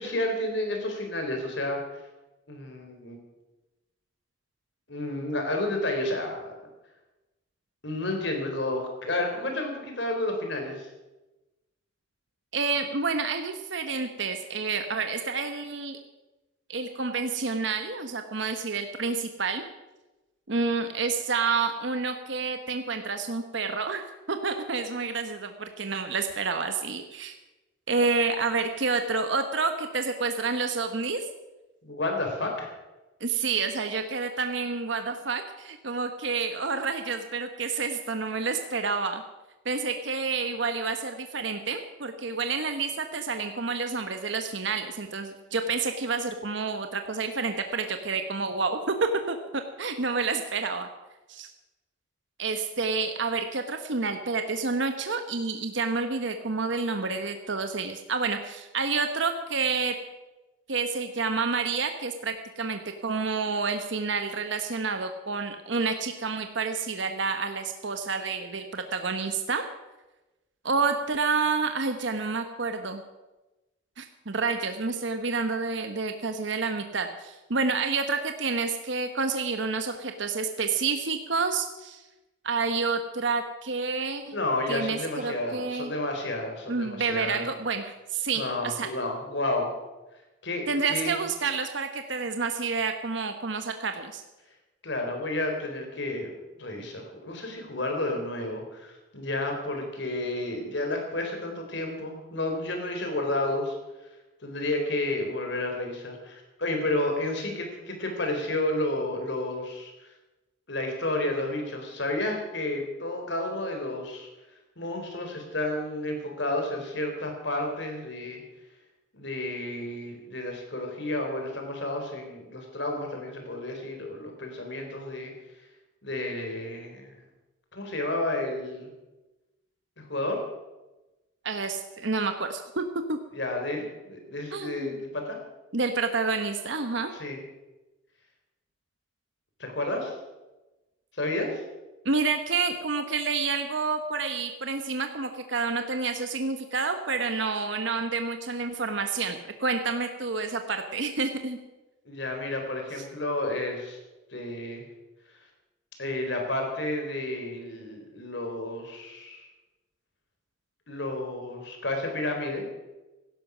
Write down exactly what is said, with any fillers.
Gear tiene estos finales, o sea, mm, mm, algún detalle, o sea, no entiendo. como- A ver, cuéntame un poquito algo de los finales. Eh, bueno, hay diferentes. Eh, a ver, está el, el convencional, o sea, como decir, el principal. Mm, está uno que te encuentras un perro. Es muy gracioso porque no me lo esperaba así. Eh, a ver, ¿qué otro? Otro que te secuestran los ovnis. What the fuck? Sí, o sea, yo quedé también, what the fuck, como que, oh rayos, pero ¿qué es esto? No me lo esperaba. Pensé que igual iba a ser diferente, porque igual en la lista te salen como los nombres de los finales, entonces yo pensé que iba a ser como otra cosa diferente, pero yo quedé como, wow, no me lo esperaba. Este, a ver, ¿qué otro final? Espérate, son ocho y, y ya me olvidé como del nombre de todos ellos. Ah, bueno, hay otro que, que se llama María, que es prácticamente como el final relacionado con una chica muy parecida a la, a la esposa de- del protagonista. Otra, ay, ya no me acuerdo. Rayos, me estoy olvidando de, de casi de la mitad. Bueno, hay otra que tienes que conseguir unos objetos específicos. Hay otra que No, ya son tienes, creo demasiados, son que, demasiados, son mm, beber demasiados. algo. Bueno, sí, o No, sea, no, wow. ¿Qué, tendrías que qué? buscarlos para que te des más idea cómo, cómo sacarlos. Claro, voy a tener que revisar. No sé si jugarlo de nuevo, ya porque ya la fue hace tanto tiempo. No, yo no hice guardados. Tendría que volver a revisar. Oye, pero en sí, ¿qué, qué te pareció lo- los, la historia, los bichos? ¿Sabías que todo, cada uno de los monstruos están enfocados en ciertas partes de, de, de la psicología? O bueno, están basados en los traumas, también se podría decir, o los pensamientos de, de ¿cómo se llamaba el, el jugador? Este, no me acuerdo. Ya, de él, de, de este de pata. Del protagonista, ajá. Sí, ¿te acuerdas? ¿Sabías? Mira que como que leí algo por ahí por encima, como que cada uno tenía su significado, pero no, no andé mucho en la información. Cuéntame tú esa parte. Ya, mira, por ejemplo, este, eh, la parte de los, los cabezas de pirámide,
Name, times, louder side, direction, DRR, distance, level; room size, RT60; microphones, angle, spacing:
voice 1, 0.0-1.8 2.5-3.2 4.9-6.5 7.8-10.9 31.8-32.7 84.3-87.4 88.3-89.7 90.4-91.2 94.8-96.3 96.6-103.8 104.4-109.9 110.7-114.3 114.8-118.4 119.1-125.3 126.0-127.1 127.7-128.9 130.0-130.4 133.3-135.4 137.2-137.4 139.6-140.1 141.2-141.6 152.1-154.0 154.3-154.9 156.0-159.5 160.9-162.6, left 1 dB, 60° left, 3 dB, 3.7 m, -31 dB
voice 2, 12.5-16.0 16.7-19.6 20.5-27.4 27.9-31.2 33.2-39.2 39.6-50.9 51.3-51.5 52.4-59.9 60.7-69.6 70.6-73.0 74.0-82.0 82.4-84.4 84.7-85.9 86.7-88.9 90.7-94.2 131.4-132.8 133.1-133.2 134.5-135.0 135.7-137.1 142.0-151.6, right 4 dB, 65° right, 7 dB, 1.1 m, -29 dB
16.5 x 12.5 x 6.1 m, 1.0 s
head